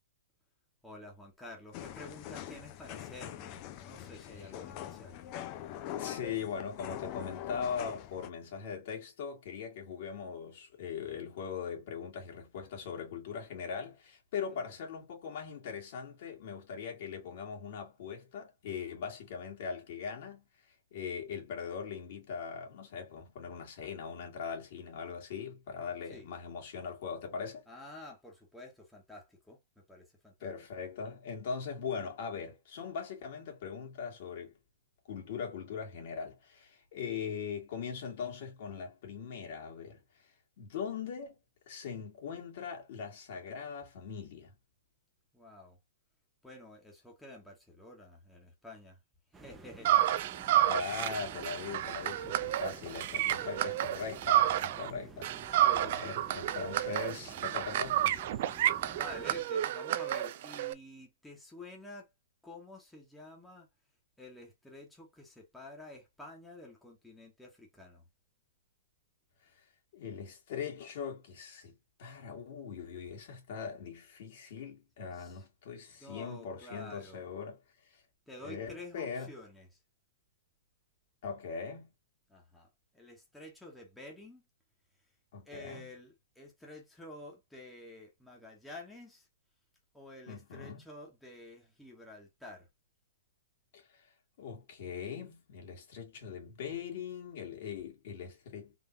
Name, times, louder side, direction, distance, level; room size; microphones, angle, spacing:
voice 1, 0.8-5.2 14.5-14.7 26.1-26.3 27.7-30.5 45.3-45.8 46.4-49.0 49.3-50.0 53.0-53.5 55.6-56.2 59.0-62.1 62.4-63.7 64.2-68.0 75.1-75.4 76.0-77.2 78.3-79.8 82.3-84.4 85.4-89.3 89.9-92.7, left 1 dB, 5° left, 1.2 m, -50 dB
sound 1, 1.7-8.3, left 11 dB, 35° left, 0.6 m, -43 dB
voice 2, 6.0-20.4 20.9-27.6 30.4-34.6 35.1-40.0 40.6-41.4 41.7-44.5 50.6-58.2 69.9-77.6 77.9-78.0 78.4-79.3 81.2-81.9 85.3-85.9 90.3-90.8 93.7-94.0 94.4-98.7, left 6 dB, 55° left, 1.9 m, -40 dB
sound 2, 49.3-59.4, right 3 dB, 10° right, 0.7 m, -51 dB
sound 3, 49.8-54.9 55.2-60.7, right 12 dB, 55° right, 0.4 m, -30 dB
3.8 x 2.7 x 2.7 m
hypercardioid pair, 135°, 0 cm